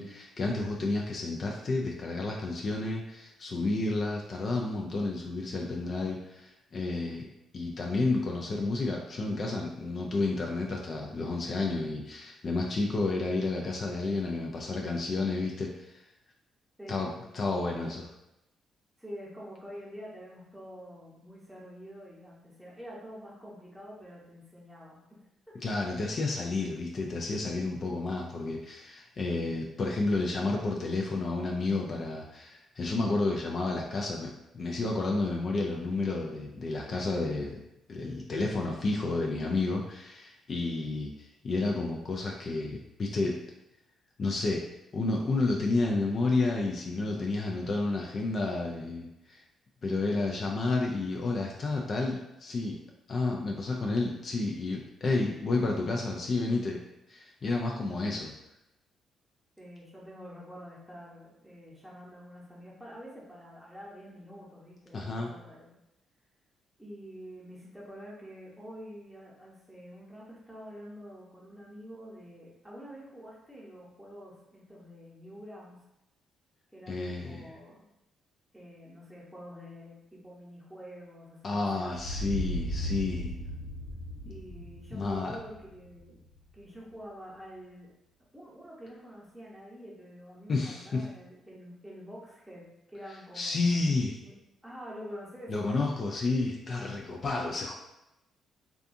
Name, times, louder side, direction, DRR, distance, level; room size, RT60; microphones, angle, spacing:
voice 1, 0.0-7.3 7.5-16.0 16.9-18.1 25.6-37.6 37.9-43.4 44.2-44.6 44.9-49.4 49.8-52.8 53.1-56.8 57.1-58.3 64.9-65.3 76.9-77.4 81.4-83.3 84.9-85.4 90.5-91.1 93.3-94.2 95.5-97.7, left 3 dB, 45° left, -1 dB, 0.3 m, -31 dB
voice 2, 16.8-17.2 19.0-25.0 25.5-25.6 59.6-65.7 66.8-75.8 76.7-77.8 78.5-82.1 84.3-86.2 86.5-87.9 88.3-93.8 94.2-94.3 94.6-95.5, equal, 5° right, -6 dB, 0.9 m, -47 dB
sound 1, 82.0-86.6, equal, 70° left, 1.1 m, -36 dB
2.6 x 2.3 x 2.5 m, 0.87 s
cardioid pair, 90°, 0 cm